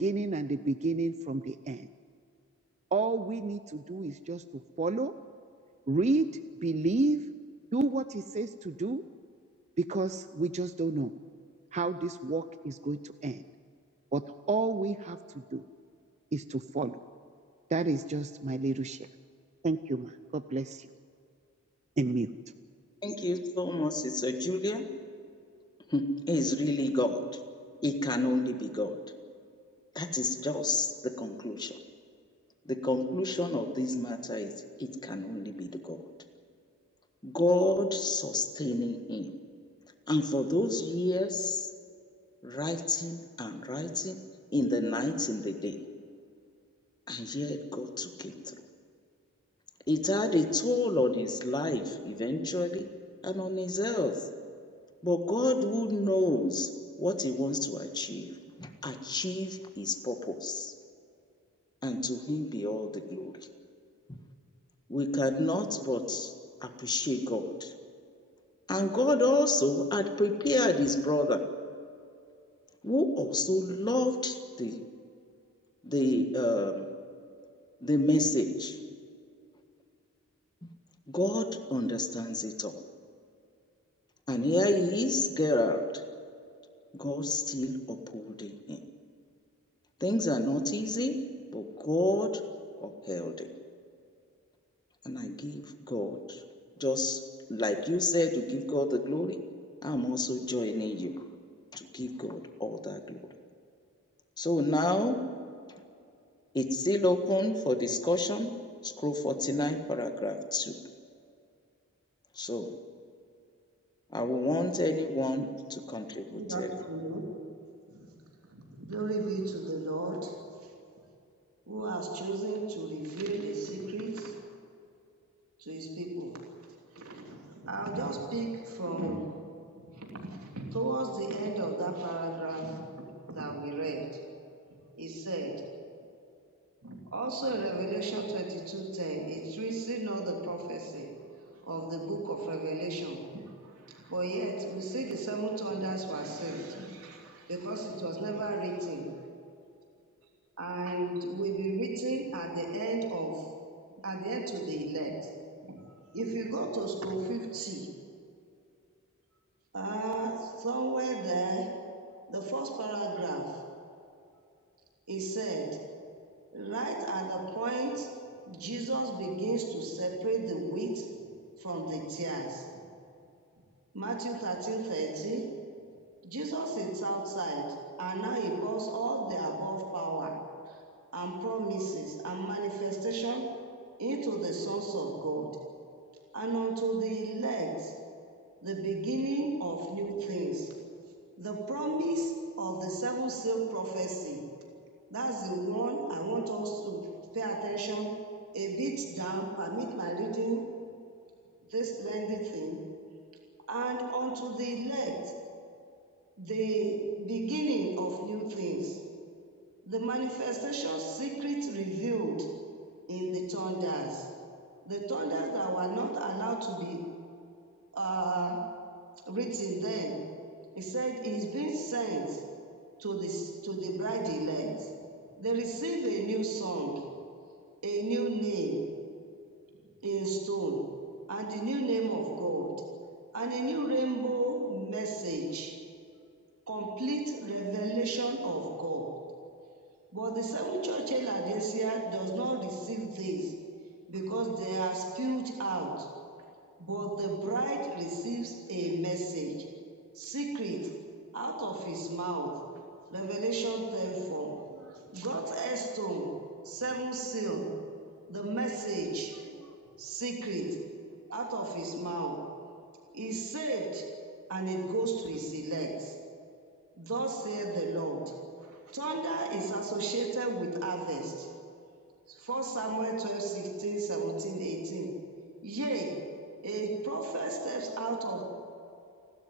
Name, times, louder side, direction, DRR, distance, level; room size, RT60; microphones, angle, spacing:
voice 1, 0.0-1.9 2.9-5.1 5.9-6.3 6.6-7.2 7.7-9.0 9.8-11.1 11.7-13.4 14.1-14.2 14.5-15.6 16.3-17.0 17.7-19.1 19.6-20.9 22.0-22.3, right 3 dB, 30° right, 12 dB, 0.5 m, -30 dB
voice 2, 23.0-24.8 25.9-27.2 27.8-28.9 29.9-31.8 32.6-34.5 34.8-36.0 37.2-39.3 40.1-41.7 42.4-44.2 44.5-45.8 47.1-48.3 49.9-52.9 53.2-54.1 55.0-56.7 57.0-58.3 58.6-60.7 61.8-63.3 64.9-66.3 66.6-67.7 68.7-71.4 72.8-74.8 75.8-76.9 77.8-78.8 81.1-81.5 81.7-82.7 84.3-85.8 86.9-88.8 90.0-91.2 91.5-92.3 92.8-93.5 95.0-96.4 96.8-97.2 97.5-99.4 99.8-101.1 101.7-103.2 104.4-105.2 106.5-108.5 108.8-110.8 112.4-112.7 114.1-116.7, left 1 dB, 20° left, 7 dB, 1.5 m, -29 dB
voice 3, 116.3-117.2 118.5-120.3 121.7-124.4 125.6-126.4 126.9-129.2 129.8-132.8 133.3-134.0 134.9-135.5 136.8-141.1 141.6-149.1 150.6-153.5 154.0-155.3 155.6-155.8 156.1-157.9 159.7-161.7 162.3-163.6 165.1-165.7 166.5-168.1 168.5-171.1 171.6-172.7 173.9-175.4 176.2-177.7 178.0-180.3 181.1-183.5 184.0-185.5 186.3-187.9 188.6-190.7 191.4-194.4 195.1-198.1 198.5-200.6 201.7-202.8 203.7-205.2 206.4-209.0 209.9-212.5 213.1-214.3 214.8-217.0 217.9-218.6 219.3-220.2 220.7-222.4 223.0-224.9 225.4-227.0 227.8-228.8 230.0-230.8 231.3-232.7 233.3-235.7 236.7-239.1 240.1-243.5 244.1-246.1 246.8-249.5 250.1-250.9 251.3-252.5 253.1-256.3 256.6-257.7 258.3-260.7 261.3-262.4 263.1-264.0 264.5-266.1 267.0-268.2 268.6-271.5 272.3-275.1 275.6-276.2 276.6-278.4, right 2 dB, 90° right, 1 dB, 3.2 m, -33 dB
29.5 x 13.0 x 9.4 m, 2.5 s
head